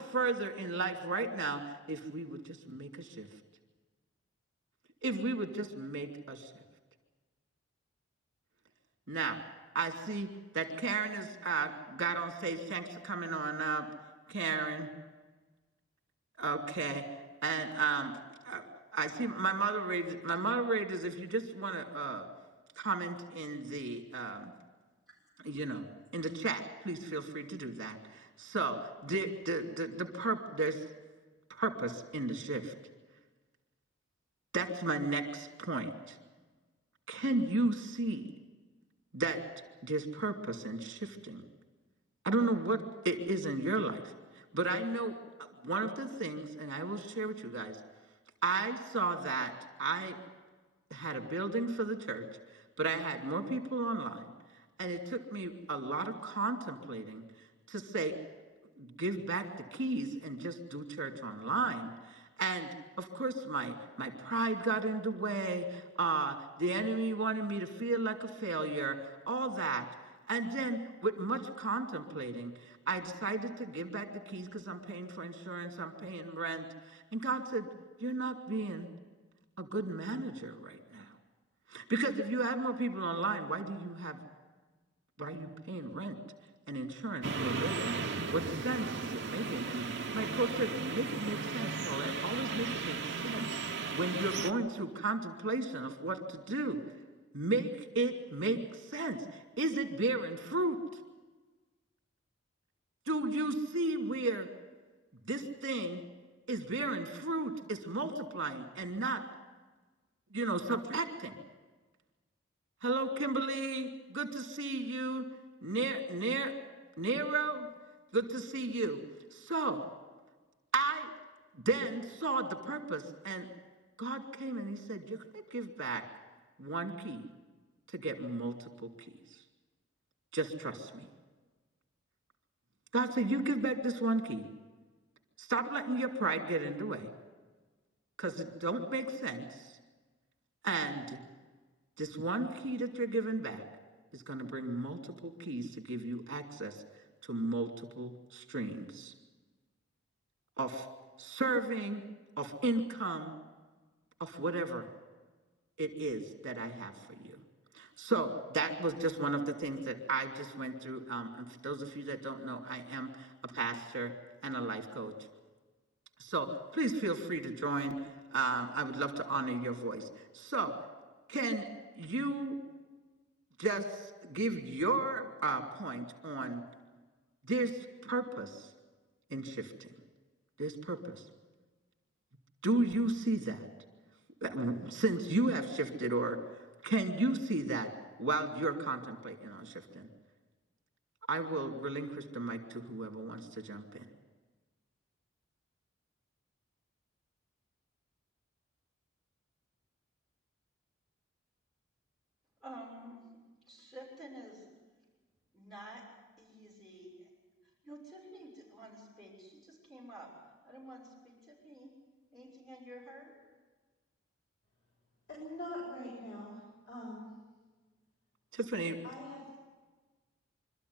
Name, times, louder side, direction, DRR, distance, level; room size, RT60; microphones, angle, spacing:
voice 1, 0.0-3.3 5.0-6.5 9.1-9.4 9.7-10.3 10.5-13.9 14.3-14.9 16.4-17.0 17.4-18.1 18.4-18.7 18.9-22.3 22.8-24.5 25.4-25.9 26.1-30.8 31.5-32.7 34.5-36.2 37.1-38.2 39.1-39.4 39.8-41.4 42.2-44.0 44.5-45.2 45.6-47.8 48.4-49.5 49.8-50.2 50.9-52.2 52.8-54.3 54.8-57.2 57.7-58.2 58.8-62.7 63.0-69.8 70.3-77.7 78.0-78.9 79.6-81.1 81.7-84.2 85.2-86.2 86.7-87.9 88.3-96.8 97.3-99.2 99.6-100.8 103.1-104.5 105.3-106.0 106.5-109.2 110.3-111.4 112.8-115.3 115.6-116.5 117.0-117.7 118.1-119.0 119.3-119.8 120.7-121.1 121.5-123.5 124.0-126.0 126.6-127.2 127.9-128.5 130.3-131.1 132.9-134.5 135.4-137.1 138.2-139.7 140.6-141.2 142.0-143.6 144.1-146.8 147.3-147.7 148.0-149.1 150.6-150.9 151.2-152.0 152.4-153.3 154.2-154.8 155.8-157.4 157.7-164.1 164.4-165.1 166.2-170.1 170.3-170.7 171.3-171.7 171.9-172.6 173.6-176.6 177.5-178.6 179.3-179.9 180.6-181.2 182.6-183.7 184.4-186.4 186.8-187.9 188.2-190.1 191.3-194.1 218.5-219.0, right 3 dB, 80° right, 3 dB, 2.8 m, -34 dB
voice 2, 25.1-25.5 202.6-203.2 203.7-204.7 205.5-206.0 206.4-207.3 207.6-210.3 210.6-211.9 212.3-213.3, right 1 dB, ahead, -4 dB, 6.3 m, -51 dB
sound 1, 87.2-94.5, right 4 dB, 55° right, 0.8 m, -36 dB
voice 3, 215.3-216.6 216.9-217.3 219.0-219.5, left 1 dB, 60° left, -5 dB, 7.2 m, -43 dB
25.5 x 13.5 x 9.6 m, 1.3 s
head